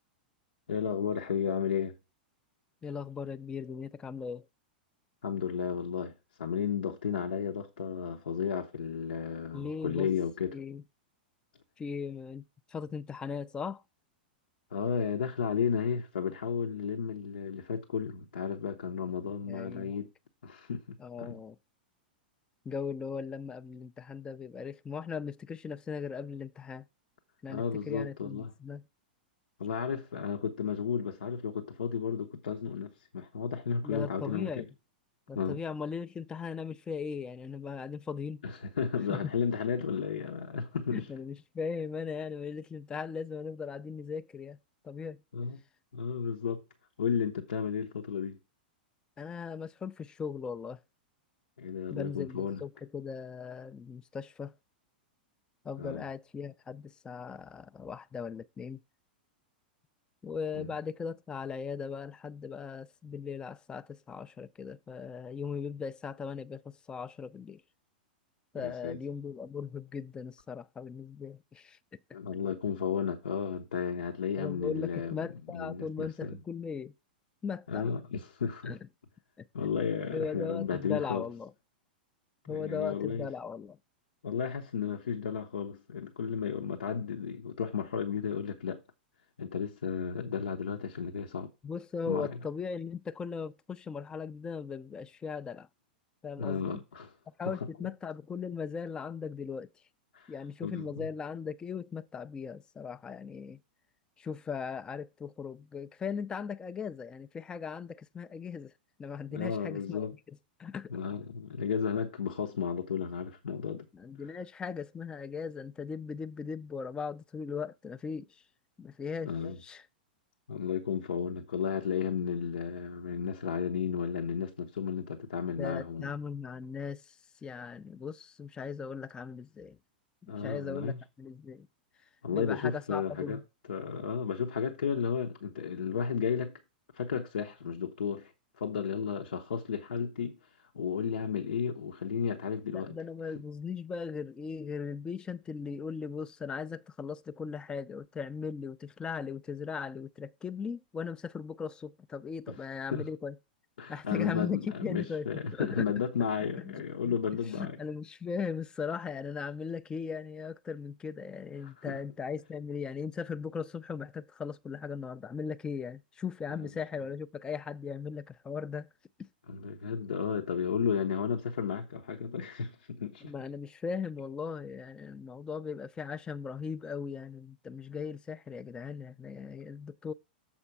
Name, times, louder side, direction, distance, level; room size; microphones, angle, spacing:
voice 1, 0.7-1.9 5.2-6.1 6.4-10.6 14.7-20.1 20.4-21.4 27.5-28.5 29.6-34.7 35.3-35.6 38.4-41.1 45.3-45.6 45.9-46.6 47.0-48.4 51.6-52.6 55.8-56.0 60.5-60.7 68.6-69.0 72.1-75.2 75.5-76.4 77.7-78.8 79.5-81.2 82.5-83.3 84.2-88.8 89.4-91.5 92.0-92.4 96.4-97.1 100.1-100.3 100.6-101.0 109.3-110.1 110.9-113.8 119.2-119.6 120.5-126.1 130.3-131.0 132.2-133.4 133.7-136.6 136.9-138.3 138.6-140.4 140.7-142.9 152.5-152.6 152.9-153.0 153.8-157.8 161.6-161.9 169.5-173.3, left 7 dB, 80° left, 0.8 m, -33 dB
voice 2, 2.8-4.5 9.5-10.1 10.5-10.8 11.8-13.8 19.5-19.9 21.0-21.6 22.7-26.9 27.4-28.8 33.8-34.7 35.3-38.4 39.1-39.3 40.9-44.6 44.8-45.2 49.2-50.8 51.9-54.5 55.6-58.8 60.2-67.6 68.5-71.8 74.4-76.9 77.4-77.9 78.7-78.8 79.4-79.5 80.1-81.5 82.5-83.8 91.6-95.7 96.2-96.8 97.4-99.7 100.3-103.6 104.2-108.7 109.0-110.9 113.9-118.4 118.8-119.3 119.6-119.9 125.6-127.2 127.4-129.8 130.2-131.7 132.3-133.4 142.7-153.4 153.9-155.9 156.4-156.7 157.0-157.2 157.5-168.9 169.2-169.3 173.2-180.1, left 6 dB, 15° left, 0.4 m, -38 dB
7.3 x 4.4 x 5.7 m
hypercardioid pair, 110°, 5 cm